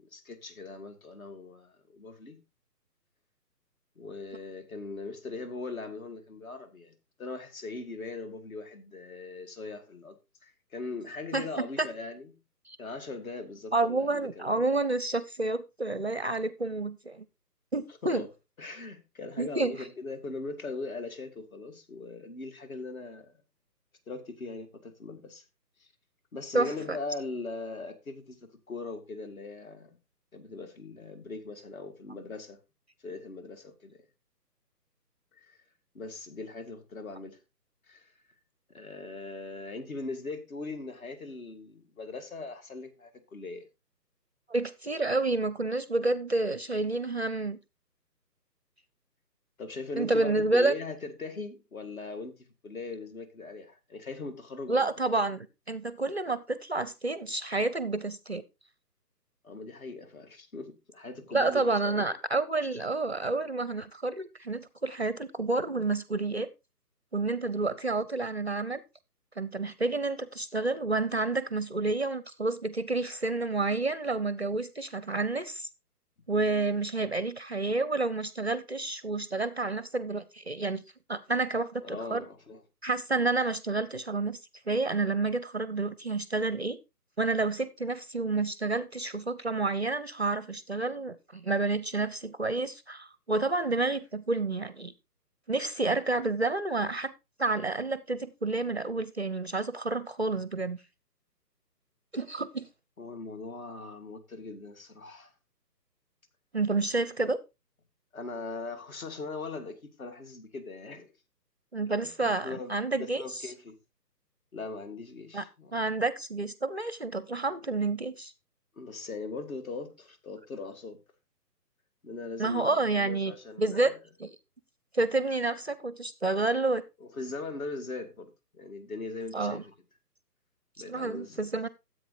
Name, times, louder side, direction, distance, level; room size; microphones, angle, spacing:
voice 1, 0.0-2.4 4.0-12.3 12.8-14.6 18.0-18.3 18.6-23.4 24.1-25.4 25.8-25.9 26.3-30.0 30.3-32.6 33.0-34.0 35.3-35.6 35.9-37.4 37.9-38.1 38.7-43.7 49.6-54.9 59.4-62.1 81.8-82.6 103.0-105.3 108.1-111.1 112.2-113.8 114.5-115.7 118.8-121.0 122.0-124.0 127.0-129.6 130.8-131.5, left 3 dB, 55° left, 1.9 m, -40 dB
voice 2, 11.3-11.9 12.7-12.8 13.7-17.2 17.7-18.3 19.4-19.8 26.5-27.0 44.5-47.6 50.0-50.7 54.7-58.4 61.3-66.5 67.1-68.8 69.4-75.7 76.3-80.8 81.1-82.2 82.8-84.4 84.7-86.8 87.2-94.9 95.5-97.1 97.4-100.8 102.1-102.7 106.5-107.4 111.7-113.4 115.3-115.4 115.7-118.3 122.4-123.3 123.6-123.9 124.2-124.3 124.9-126.8 129.3-129.6 130.9-131.7, right 3 dB, 40° right, 0.5 m, -29 dB
13.5 x 8.0 x 2.6 m
figure-of-eight pair, 150°, 50 cm